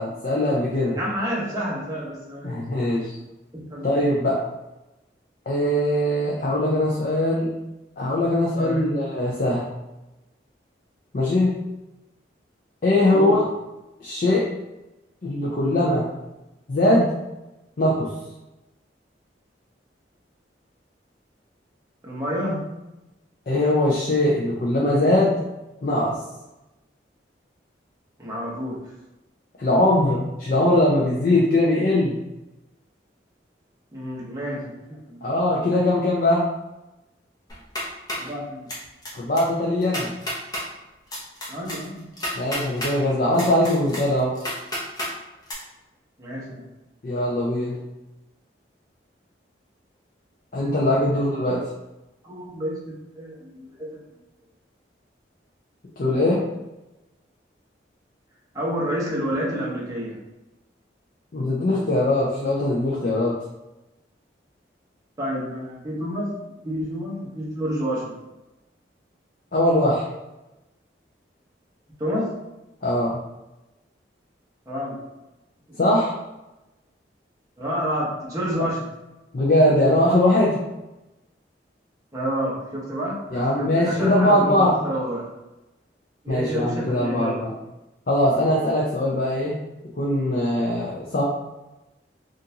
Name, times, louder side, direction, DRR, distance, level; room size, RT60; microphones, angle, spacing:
voice 1, 0.0-1.0 2.4-3.1 3.8-4.4 5.5-7.5 8.0-9.7 11.1-11.5 12.8-13.4 14.0-14.5 15.2-16.1 16.7-17.1 17.8-18.1 23.5-25.3 25.8-26.1 29.6-32.2 35.2-36.5 39.1-40.1 42.3-44.3 47.0-47.8 50.5-51.6 56.0-56.4 61.3-63.3 69.5-70.0 72.8-73.2 75.8-76.1 79.3-80.6 83.3-84.8 86.3-87.5 88.1-89.6 90.0-91.2, left 1 dB, 50° left, -5 dB, 0.5 m, -21 dB
voice 2, 0.9-3.2 3.5-4.0 8.6-8.9 13.1-13.4 22.0-22.6 28.2-28.8 33.9-35.2 38.2-38.7 41.5-42.1 46.2-46.7 51.0-51.6 52.2-53.9 58.5-60.2 65.2-66.3 66.6-68.2 72.0-72.3 74.7-75.0 75.7-75.8 77.6-78.9 82.1-85.3 86.2-87.4, equal, 20° right, -5 dB, 0.9 m, -29 dB
sound 1, 37.5-38.3 38.7-39.1 39.4-39.5 39.8-40.6 41.1-42.9 43.3-45.1 45.5-45.6, left 1 dB, 20° left, 0.9 m, -30 dB
3.8 x 2.5 x 2.8 m, 1.0 s
head